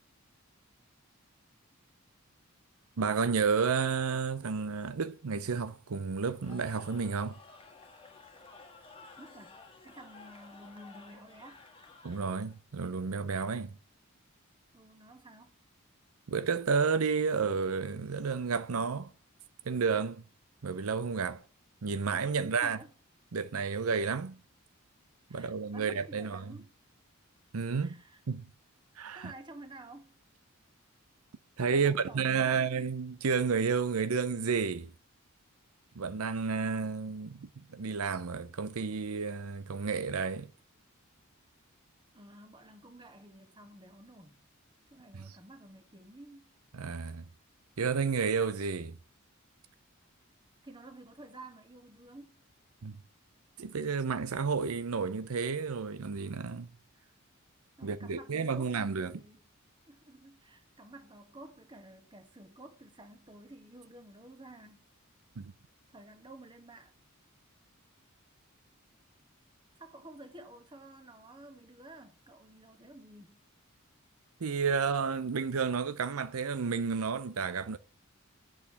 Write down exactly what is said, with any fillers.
Bà có nhớ ờ, thằng ờ, Đức ngày xưa học cùng lớp đại học với mình không? Đức à? Cái thằng ờ, lùn lùn béo béo đấy á? Đúng rồi, lùn lùn béo béo ấy. Ừ, nó làm sao? Bữa trước tớ đi ở giữa đường gặp nó trên đường, bởi vì lâu không gặp, nhìn mãi mới nhận Ơ ra. thế, Đợt này nó gầy lắm, bắt đầu là nó người đẹp lên rồi. lắm. Ừ. Thế là trông thế nào? Có Thấy đẹp vẫn ờ, không? chưa người yêu người đương gì, vẫn đang ờ, đi làm ở công ty ờ, công nghệ đấy. À, bọn làm công nghệ thì sao mà béo nổi. Suốt ngày nó cắm mặt vào máy tính ý. À, chưa thấy người yêu gì. Thì nó làm gì có thời gian mà yêu đương. Thì bây giờ mạng xã hội nổi như thế rồi còn gì nữa. Xong rồi Việc cắm dễ mặt thế vào mà không code làm được. thì cắm mặt vào code với cả cả sửa code từ sáng đến tối thì yêu đương ở đâu ra. Thời gian đâu mà lên mạng. Sao cậu không giới thiệu cho nó mấy đứa? Cậu nhiều thế làm gì? Thì ờ, bình thường nó cứ cắm mặt thế, mình nó chả gặp nữa.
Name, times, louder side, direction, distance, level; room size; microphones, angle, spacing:
voice 1, 3.0-7.4 12.0-13.8 16.3-19.1 19.6-20.2 20.6-21.4 21.8-22.8 23.3-24.4 25.3-26.5 27.5-28.0 28.3-28.5 29.0-29.3 31.6-34.9 35.9-40.5 46.7-47.2 47.8-49.0 52.8-53.0 53.6-56.7 57.8-59.1 65.4-65.5 74.4-77.8, right 5 dB, 85° right, 0.6 m, -31 dB
Cheering / Crowd, 6.2-12.6, left 3 dB, 25° left, 1.5 m, -54 dB
voice 2, 9.2-11.7 14.7-15.6 22.3-22.9 25.3-26.7 27.8-28.2 29.1-30.1 31.7-32.7 42.1-44.4 44.9-46.5 50.6-52.4 57.8-59.4 59.9-64.8 65.9-67.0 69.8-73.4 77.7-77.8, right 1 dB, 20° right, 1.7 m, -51 dB
8.5 x 6.5 x 8.2 m
head